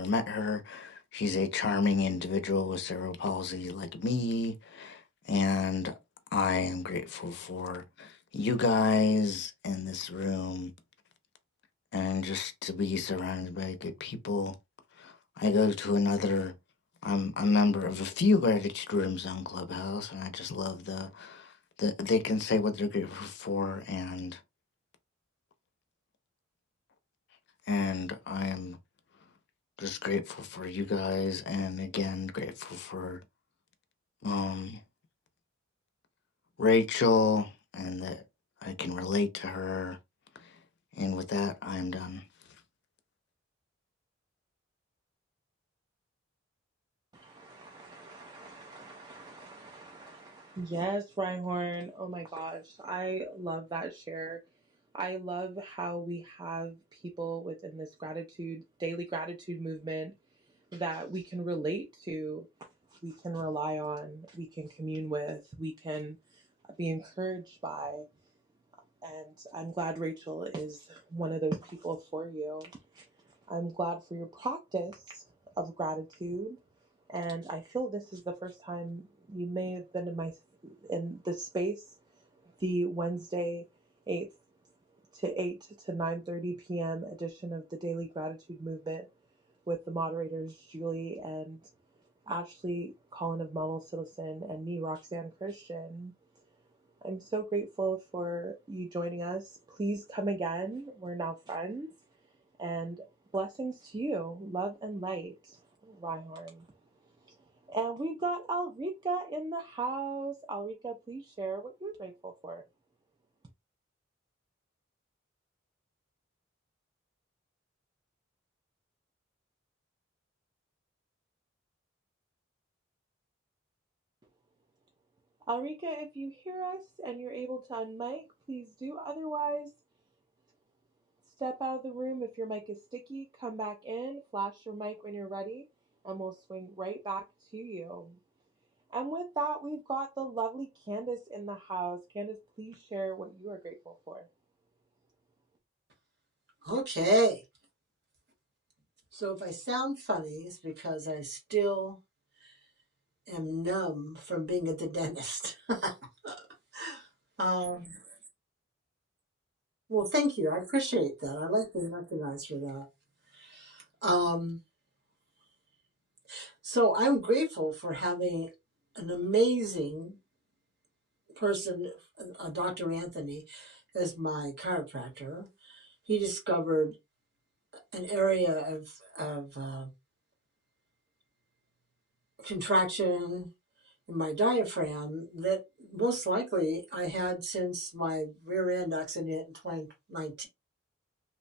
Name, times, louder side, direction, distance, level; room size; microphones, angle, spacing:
voice 1, 0.0-5.0 5.3-6.0 6.3-10.7 11.9-14.5 15.0-16.5 17.0-21.5 21.8-24.4 27.7-28.8 29.8-33.2 34.2-34.8 36.6-38.2 38.6-40.0 40.4-40.5 41.0-42.2, left 4 dB, 60° left, 0.4 m, -30 dB
voice 2, 47.1-54.4 54.9-60.1 60.7-62.5 63.0-66.4 66.8-68.0 69.0-73.1 73.5-75.2 75.6-76.6 77.1-80.4 80.8-81.9 82.6-83.6 84.1-84.3 85.1-89.1 89.7-91.6 92.3-96.1 97.0-101.9 102.6-103.1 103.3-106.7 107.7-112.6 125.5-129.7 131.4-135.6 136.0-138.2 138.9-144.3, right 2 dB, 20° right, 0.3 m, -36 dB
voice 3, 146.6-147.4 149.1-151.9 153.3-155.9 156.2-156.3 156.7-157.0 157.4-157.8 159.9-162.8 163.5-163.7 164.0-164.6 166.3-168.5 168.9-170.2 171.4-175.5 176.1-176.9 177.9-178.8 179.1-179.9 182.4-183.5 184.1-190.5, right 1 dB, 55° right, 1.1 m, -31 dB
2.9 x 2.1 x 2.6 m
head